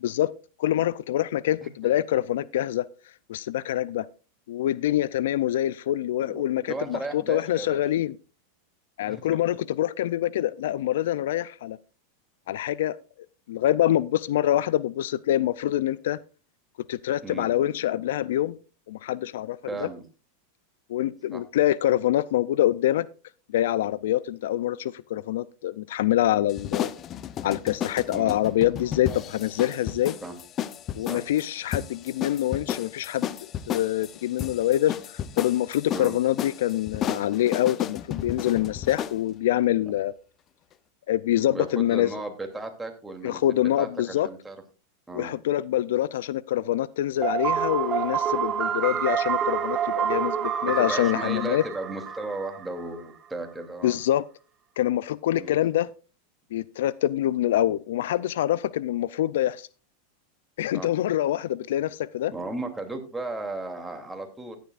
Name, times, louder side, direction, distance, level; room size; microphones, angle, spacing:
voice 1, 0.0-0.3 0.6-2.8 3.3-4.1 4.5-8.2 9.0-11.8 12.5-13.0 13.5-16.2 16.9-18.6 18.9-19.9 20.9-23.1 23.5-26.9 27.4-30.2 31.0-40.1 41.1-42.1 43.2-44.3 45.1-51.6 53.8-54.2 54.8-55.9 56.5-59.7 60.6-62.3, left 13 dB, 75° left, 0.4 m, -25 dB
voice 2, 6.2-7.8 9.1-9.2 17.2-17.5 19.7-20.0 21.3-21.4 28.1-28.3 30.2-30.3 31.1-31.2 35.9-36.2 41.5-44.6 45.1-45.3 50.8-54.0 55.3-55.6 60.7-60.9 62.3-64.6, right 2 dB, 10° right, 2.8 m, -35 dB
sound 1, 26.5-39.2, left 10 dB, 35° left, 0.7 m, -33 dB
sound 2, 47.2-53.1, right 8 dB, 30° right, 1.2 m, -28 dB
15.5 x 10.5 x 2.5 m
hypercardioid pair, 110°, 0 cm